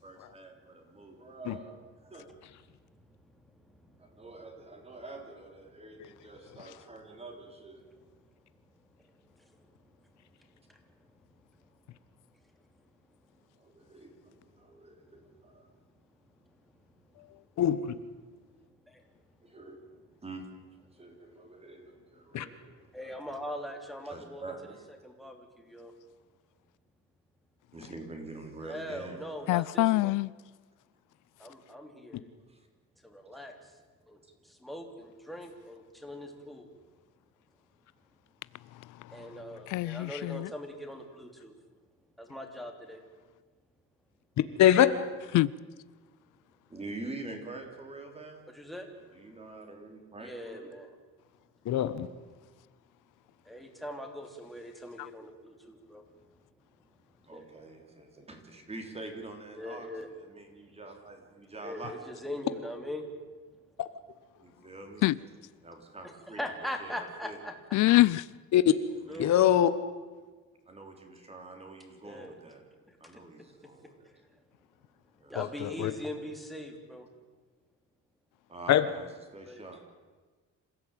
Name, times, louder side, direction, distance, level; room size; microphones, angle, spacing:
voice 1, 0.0-2.3 4.0-7.8 13.6-15.7 19.4-19.8 20.2-20.5 20.8-23.3 24.0-24.9 27.7-29.2 32.5-32.7 33.3-33.4 44.8-45.2 46.7-48.5 49.0-50.7 57.2-62.0 64.4-65.1 65.6-66.4 66.8-67.4 68.9-69.4 70.7-72.6 73.0-74.1 75.2-75.7 78.5-79.8, right 2 dB, 20° right, 3.9 m, -46 dB
voice 2, 2.8-3.2 3.7-4.2 9.3-11.1 11.8-11.9 14.0-14.4 16.6-17.0 18.8-19.2 22.9-24.4 25.0-25.9 28.7-30.1 31.4-32.2 33.0-33.7 34.1-36.7 39.1-41.5 42.2-43.0 48.5-48.9 50.2-51.0 53.4-56.2 57.3-57.5 59.5-60.1 61.6-63.1 66.3-67.5 69.1-69.4 72.0-72.4 72.9-73.5 73.8-74.4 75.3-77.1 79.5-79.6, equal, ahead, 3.1 m, -42 dB
voice 3, 17.6-17.9 22.3-22.4 44.6-44.9 51.6-52.1 63.8-63.9 68.5-68.7 69.2-69.7 75.4-75.9 78.7-78.8, left 11 dB, 60° left, 1.2 m, -23 dB
voice 4, 29.5-30.3 39.7-40.5 45.3-45.5 55.0-55.1 65.0-65.1 67.7-68.3, left 18 dB, 80° left, 0.6 m, -24 dB
27.0 x 16.0 x 9.1 m
cardioid pair, 150°, 31 cm